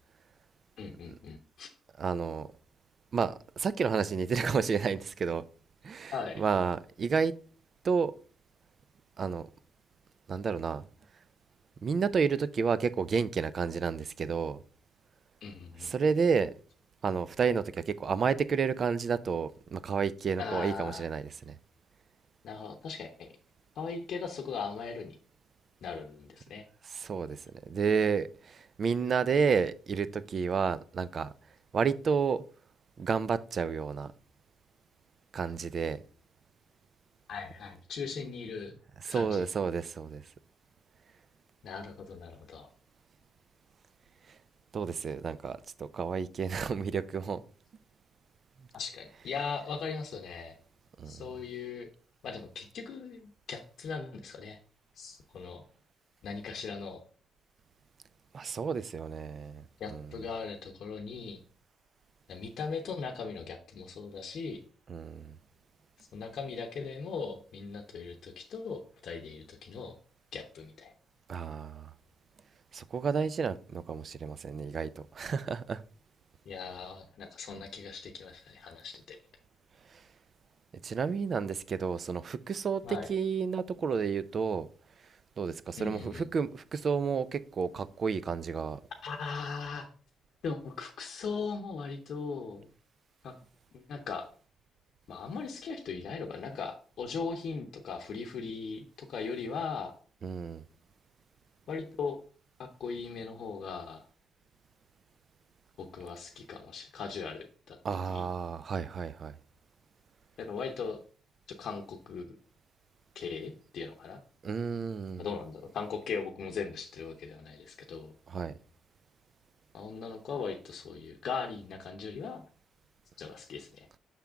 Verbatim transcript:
うんうんうん。あの、まあ、さっきの話に似てるかもしれないんですけど、はい。まあ、意外と、あの、なんだろうな、みんなといるときは結構元気な感じなんですけど、うんうんうん。それで、あの、二人の時は結構甘えてくれる感じだと、まあ、可愛い系の子はいいかもしれあないですね。あ、なるほど。確かに、可愛いけどそこが甘えるになるんですね。そうですね。で、みんなでいるときは、なんか、割と頑張っちゃうような感じで、はいはい。中心にいる感そう、じ。そうです、そうです。なるほど、なるほど。どうですなんか、ちょっと可愛い系の魅力も。確かに。いやー、わかりますよね。そういう、まあでも結局、ギャップなんですかね。この、何かしらのまあ、そうですよね。ギャップがあるところに、見た目と中身のギャップもそうだし、その中身だけでもみんなといる時と二人でいる時のギャップみたいああ、そこが大事なのかもしれませんね、意外と。な。いやー、なんかそんな気がしてきましたね、話してて。ちなみになんですけど、その服装はい。的なところで言うと、どうですかそれもふうん。服、服装も結構かっこいい感じが。あー、でも僕服装も割と、な、なんか、まああんまり好きな人いないのかな。なんか、お上品とかフリフリとかよりは、うん。割とかっこいいめの方が僕は好きかもしれない。カジュアルだったり。ああ、はいはいはい。だから割と、ちょ韓国系っていうのかな。うーん。どうなんだろう。韓国系を僕も全部知ってるわけではないですけど、はい。まあ女の子は割とそういうガーリーな感じよりは、そっちの方が好きですね。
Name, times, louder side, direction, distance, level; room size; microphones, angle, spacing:
voice 1, 0.8-1.7 6.1-6.4 15.4-15.9 20.4-21.0 22.4-23.3 23.8-25.2 25.8-26.6 26.9-27.0 37.3-38.7 39.0-39.5 41.6-42.7 48.7-50.6 51.1-51.9 52.2-54.6 55.0-55.6 56.2-57.0 59.8-61.4 62.3-64.6 66.0-69.9 70.3-70.9 76.5-79.2 82.8-83.1 85.8-86.3 89.0-89.9 90.4-92.7 93.2-93.4 93.7-94.3 95.1-99.9 101.7-102.2 102.6-104.1 105.8-107.8 108.1-108.2 110.4-111.0 111.5-112.4 113.1-114.2 115.2-118.1 119.7-122.4 123.2-123.9, left 5 dB, 65° left, 0.8 m, -39 dB
voice 2, 2.0-2.5 3.1-5.4 5.8-7.3 7.8-8.1 9.2-9.4 10.3-10.8 11.8-14.6 15.8-16.5 17.0-21.5 26.8-27.4 27.7-31.3 31.7-32.4 33.0-34.1 35.3-36.0 39.0-40.2 44.7-47.4 51.0-51.1 58.3-59.6 59.9-60.2 64.9-65.3 71.3-71.9 72.7-75.8 80.8-84.7 85.4-88.8 100.2-100.6 107.8-109.3 114.4-115.2 118.3-118.5, right 6 dB, 50° right, 0.4 m, -31 dB
5.9 x 3.5 x 5.0 m
cardioid pair, 90°, 0 cm